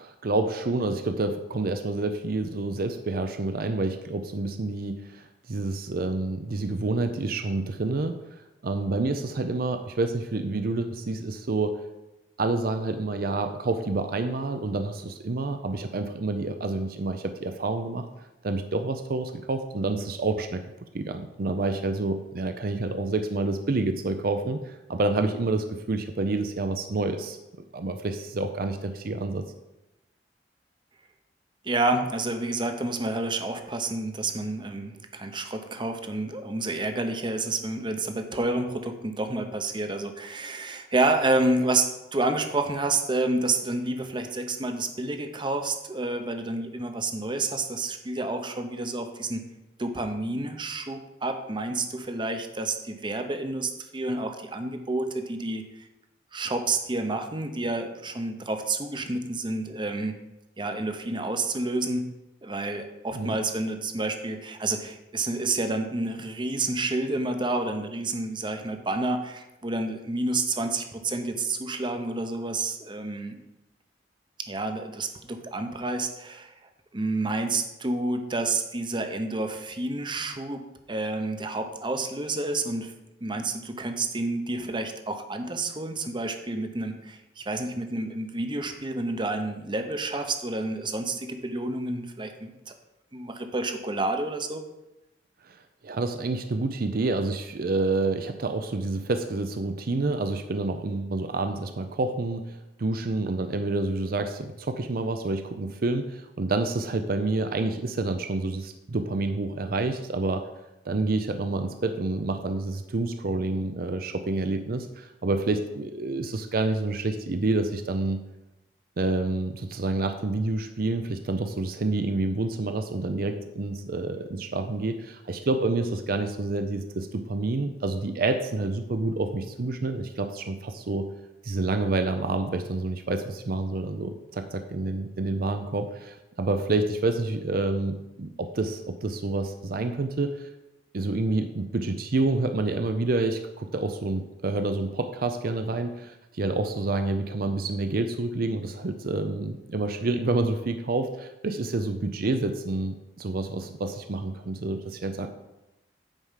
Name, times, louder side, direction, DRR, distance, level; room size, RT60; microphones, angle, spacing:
voice 1, 0.0-8.2 8.6-11.8 12.4-18.1 18.4-20.6 20.9-27.4 27.7-29.4 63.2-63.3 95.5-95.6 95.8-110.5 110.8-118.2 119.0-131.0 131.4-140.3 140.9-155.3, right 2 dB, 55° right, 8 dB, 0.6 m, -28 dB
voice 2, 31.6-49.4 49.8-55.6 56.3-60.2 60.6-62.1 62.4-73.4 74.5-76.5 76.9-80.6 80.9-82.9 83.2-92.7 93.1-94.6, right 2 dB, 25° right, 7 dB, 0.8 m, -29 dB
9.0 x 4.8 x 5.7 m, 0.95 s
head